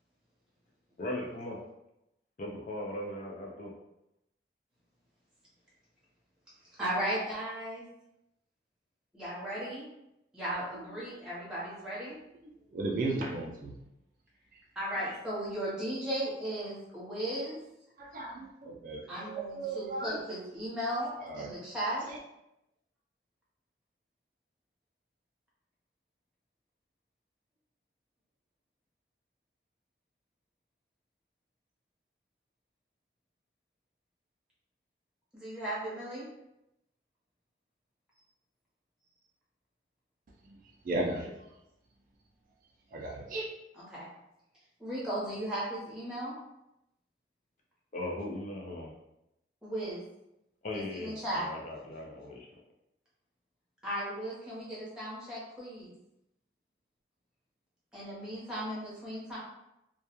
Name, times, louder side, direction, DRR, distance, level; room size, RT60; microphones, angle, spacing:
voice 1, 1.0-1.6 2.4-3.7 47.9-48.9 50.6-52.5, left 1 dB, 40° left, -1 dB, 0.4 m, -38 dB
voice 2, 6.8-7.9 9.1-9.8 10.3-12.1 14.7-17.6 19.1-22.0 35.4-36.3 43.8-44.1 44.8-46.3 49.6-50.0 50.7-51.5 53.8-55.9 57.9-59.4, right 1 dB, 5° right, -8 dB, 0.8 m, -36 dB
voice 3, 12.4-13.8 18.0-20.2 21.2-21.6 22.1-22.2 40.4-40.6 40.8-41.3 42.9-43.5, right 2 dB, 45° right, -1 dB, 0.3 m, -35 dB
2.2 x 2.2 x 2.9 m, 0.86 s
head